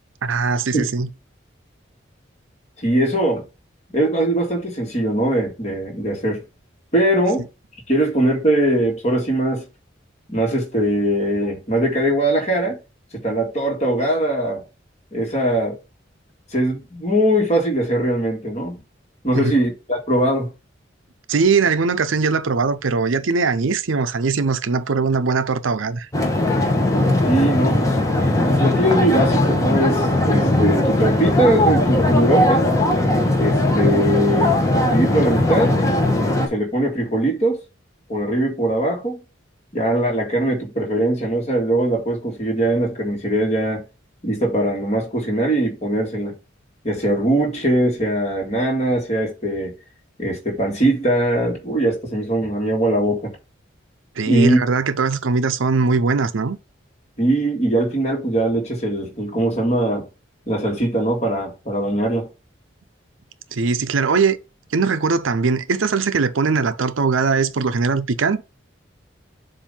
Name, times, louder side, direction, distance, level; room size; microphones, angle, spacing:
voice 1, 0.2-1.1 19.3-19.5 21.3-26.1 54.2-56.6 63.5-64.4 64.7-68.4, right 4 dB, 90° right, 0.6 m, -20 dB
voice 2, 2.8-3.5 3.9-6.4 6.9-7.5 7.9-9.7 10.3-12.8 13.1-14.6 15.1-15.8 16.5-18.8 19.2-20.5 27.3-32.7 33.4-35.8 36.5-37.6 38.1-39.2 39.7-43.8 44.2-46.3 46.8-49.8 50.2-53.3 54.3-54.6 57.2-60.1 60.5-62.3, right 1 dB, 35° left, 2.0 m, -21 dB
sound 1, 26.1-36.5, left 1 dB, 15° left, 1.1 m, -18 dB
7.3 x 2.7 x 5.4 m
head